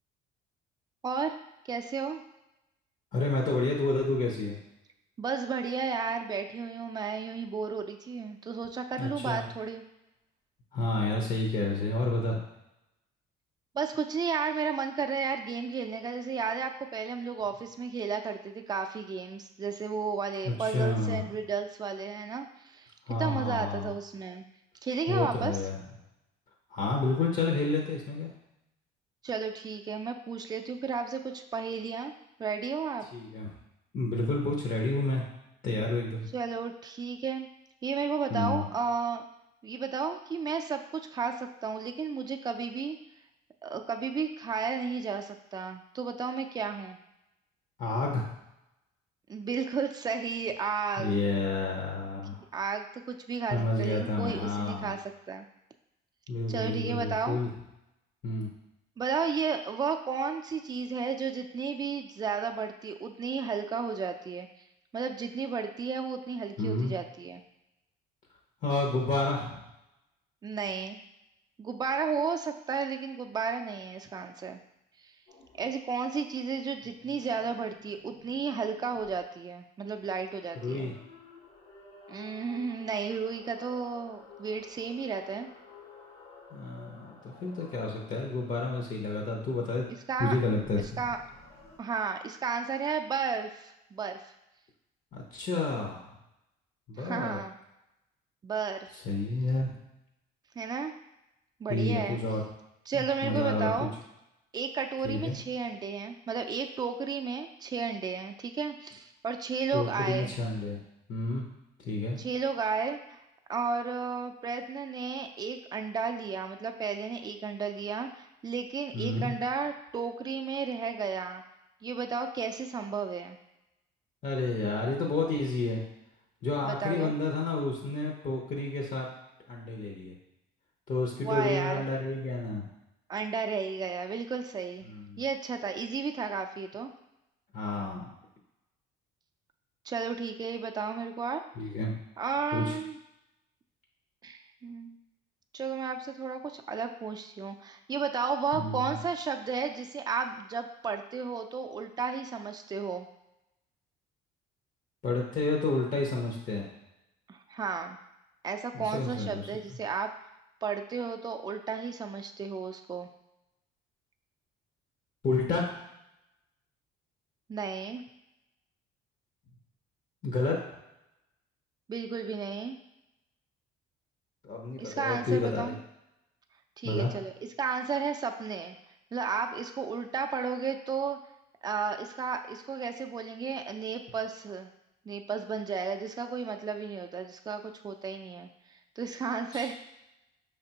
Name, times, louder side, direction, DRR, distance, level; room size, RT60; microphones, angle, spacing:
voice 1, 1.0-1.4 1.7-2.2 5.2-9.8 13.7-22.9 23.2-24.4 24.8-25.6 29.2-32.1 32.4-33.1 36.3-37.5 37.8-39.3 39.6-43.0 43.6-47.0 49.3-51.2 52.5-55.0 55.3-55.5 56.5-57.4 59.0-64.5 64.9-67.4 70.4-71.0 71.6-74.6 75.0-75.1 75.6-80.9 82.1-85.5 90.1-90.4 90.8-91.2 91.8-94.3 97.0-97.5 98.4-98.9 100.6-100.9 101.6-102.2 102.9-103.9 104.5-110.3 112.2-113.2 113.5-121.4 121.8-123.4 126.6-127.2 131.2-131.8 133.1-134.9 135.2-136.9 139.9-141.4 142.2-143.0 144.2-145.0 145.5-153.1 157.3-158.0 158.4-160.1 160.6-163.1 167.5-168.0 171.9-172.8 174.8-175.8 176.8-177.3 177.6-178.8 179.1-181.2 181.6-184.7 185.1-189.7, right 5 dB, 25° right, 6 dB, 0.4 m, -33 dB
voice 2, 3.1-4.6 9.0-9.5 10.7-12.4 20.4-21.2 23.1-23.9 25.1-25.8 26.7-28.3 33.1-33.5 33.9-35.2 35.6-36.3 38.3-38.6 47.8-48.3 51.0-52.4 53.5-54.9 56.3-57.5 58.2-58.5 66.6-66.9 68.6-69.6 80.6-80.9 86.5-89.9 90.2-91.0 95.1-96.0 96.9-97.4 98.9-99.8 101.7-102.4 102.9-103.9 105.0-105.4 109.7-110.8 111.1-111.4 111.8-112.2 118.9-119.3 124.2-125.8 126.4-129.1 129.5-130.2 130.9-132.6 134.9-135.2 137.5-138.1 141.6-142.0 142.5-142.7 148.5-148.9 155.0-156.7 158.7-159.5 165.2-165.6 170.2-170.6 174.4-175.8 176.8-177.1 189.5-189.7, left 2 dB, 50° left, 0 dB, 0.7 m, -30 dB
sound 1, 75.3-75.7 76.7-79.2 79.9-88.9 90.3-91.8, left 3 dB, 85° left, 1.1 m, -53 dB
5.2 x 3.3 x 2.8 m, 0.88 s
cardioid pair, 110°, 17 cm